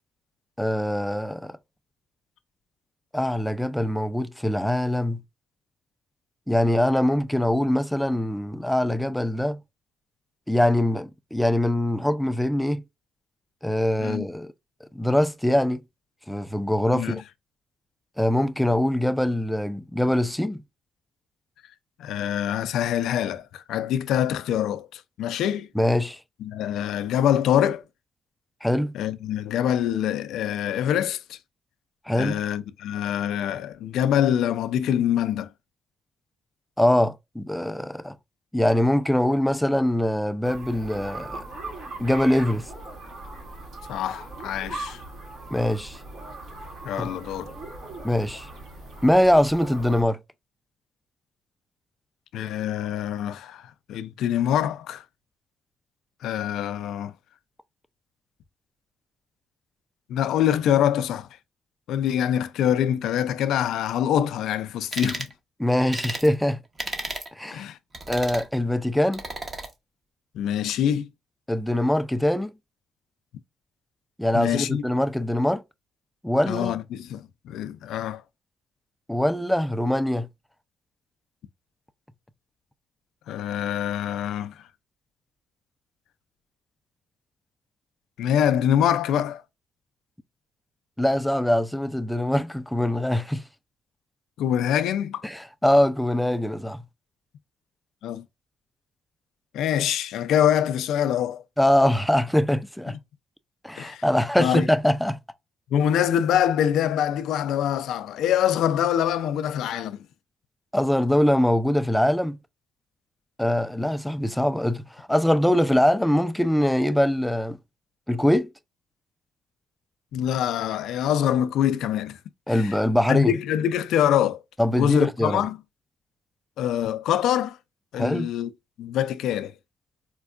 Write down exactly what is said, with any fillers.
آه، أعلى جبل موجود في العالم. يعني أنا ممكن أقول مثلا أعلى جبل ده، يعني يعني من حكم فاهمني إيه، مم. آه، دراستي يعني في في الجغرافيا. ماشي. آه، ممكن أقول جبل جبل الصين. آه، هسهلها لك، هديك تلات اختيارات. ماشي. ماشي. آه، جبل طارق. حلو. آه، جبل آه، إيفرست. حلو. آه، آه، جبل مضيق المندب. اه ب- يعني ممكن اقول مثلا آه، باب ال- جبل ايفرست. صح، عاش. ماشي. يلا دور. ماشي. ما هي عاصمة الدنمارك؟ آه، الدنمارك. آه، لا، قول لي اختيارات يا صاحبي. قول لي يعني اختيارين ثلاثة كده، ه- هلقطها يعني في وسطيهم. ماشي. آه الفاتيكان، ماشي. الدنمارك تاني، يعني عاصمة ماشي. الدنمارك الدنمارك، ولا اه لسه. اه ولا رومانيا؟ آه، ما هي الدنمارك بقى. لا يا صاحبي، عاصمة الدنمارك كوبنهاجن. كوبنهاجن. اه كوبنهاجن يا صاحبي. اه ماشي، انا كده وقعت في السؤال اهو. اه. انا حاسس. طيب، بمناسبة بقى البلدان بقى، اديك واحدة بقى صعبة. ايه اصغر دولة بقى موجودة في العالم؟ اصغر دولة موجودة في العالم. آه لا يا صاحبي صعب. أصغر دولة في العالم ممكن يبقى ال- الكويت. لا، هي اصغر من الكويت كمان. الب- البحرين. اديك اديك اختيارات: طب جزر اديني اختيارات. القمر، آه، قطر، حلو. الفاتيكان.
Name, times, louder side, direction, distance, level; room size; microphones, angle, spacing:
voice 1, 0.6-1.6 3.1-5.2 6.5-9.6 10.5-12.8 13.6-14.5 14.9-15.8 16.3-17.2 18.2-20.6 25.7-26.2 28.6-28.9 32.1-32.4 36.8-38.2 38.5-41.4 42.0-42.7 45.5-46.0 47.0-47.1 48.0-48.5 49.0-50.2 65.6-66.6 67.4-67.6 68.1-69.2 71.5-72.5 74.2-75.6 76.2-76.7 79.1-80.3 91.0-93.4 95.2-96.8 101.6-103.0 103.6-105.2 110.7-112.4 113.4-117.6 118.1-118.5 122.5-123.3 124.6-125.4 128.0-128.3, left 1 dB, 5° left, 0.4 m, -23 dB
voice 2, 22.0-25.7 26.4-27.8 28.9-31.4 32.1-35.5 43.9-45.0 46.8-47.5 52.3-55.0 56.2-57.1 60.1-61.3 61.9-65.3 67.5-67.8 70.3-71.1 74.3-74.8 76.5-78.2 83.3-84.5 88.2-89.4 94.4-95.2 98.0-98.2 99.5-101.4 103.8-104.0 104.4-104.7 105.7-110.0 120.1-122.2 122.5-122.7 123.1-124.4 124.7-125.6 126.6-127.6 127.9-128.5 128.8-129.5, left 10 dB, 80° left, 0.3 m, -24 dB
sound 1, 40.4-50.0, right 2 dB, 65° right, 1.8 m, -39 dB
sound 2, 64.9-65.3 65.9-66.3 66.8-67.3 67.9-68.5 69.1-69.7, right 2 dB, 30° right, 0.8 m, -33 dB
4.3 x 2.2 x 2.4 m
cardioid pair, 90°, 0 cm